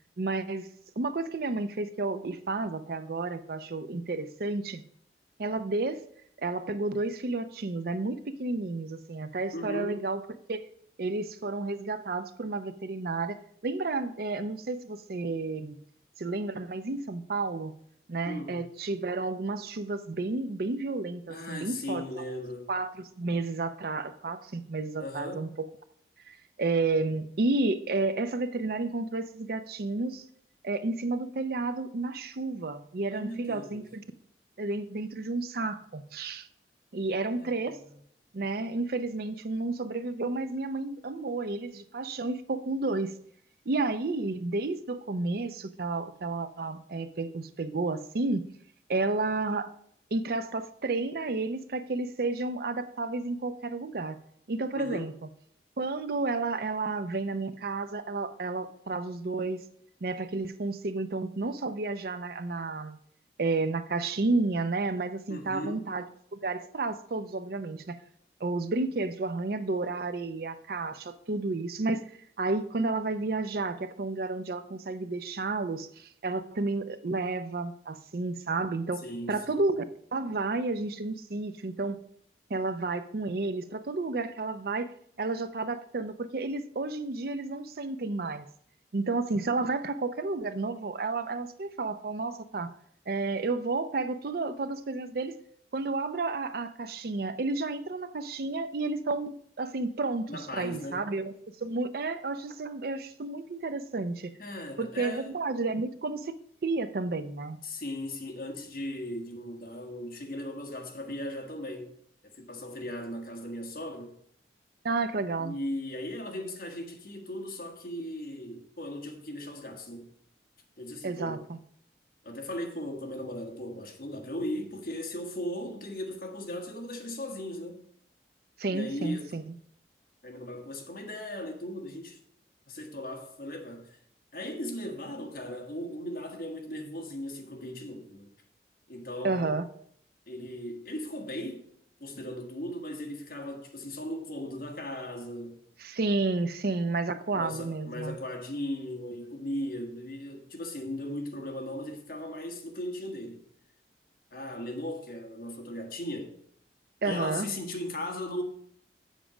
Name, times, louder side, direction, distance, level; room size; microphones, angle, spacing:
voice 1, 0.2-0.7 1.0-4.8 5.4-6.0 6.4-10.2 10.5-10.6 11.0-13.4 13.6-15.8 16.2-17.7 18.1-22.2 22.7-22.9 23.2-25.7 26.3-30.2 30.6-34.0 34.6-36.5 36.9-37.8 38.3-43.1 43.7-48.4 48.9-49.7 50.1-54.2 54.5-55.1 55.8-59.6 60.0-63.0 63.4-66.0 66.3-68.0 68.4-72.0 72.4-79.8 80.1-82.0 82.5-84.9 85.2-88.5 88.9-92.7 93.1-95.3 95.7-101.3 101.6-104.3 104.8-106.4 106.6-107.6 114.8-115.6 121.0-121.6 128.6-129.4 139.2-139.6 145.8-148.2 157.0-157.5, right 3 dB, 55° right, 0.5 m, -31 dB
voice 2, 9.5-10.0 18.3-18.6 21.3-22.7 25.0-25.5 33.0-33.8 37.4-37.5 54.7-55.1 65.3-65.8 79.0-79.6 100.3-101.0 104.4-105.3 107.6-111.9 112.2-114.2 115.4-120.1 120.8-121.4 122.2-127.8 128.7-129.4 130.2-132.2 132.7-134.0 134.3-138.3 138.9-139.6 140.3-141.6 142.0-145.6 147.3-153.4 154.3-156.4 157.0-158.4, left 1 dB, 55° left, 1.5 m, -37 dB
7.3 x 7.2 x 4.9 m
head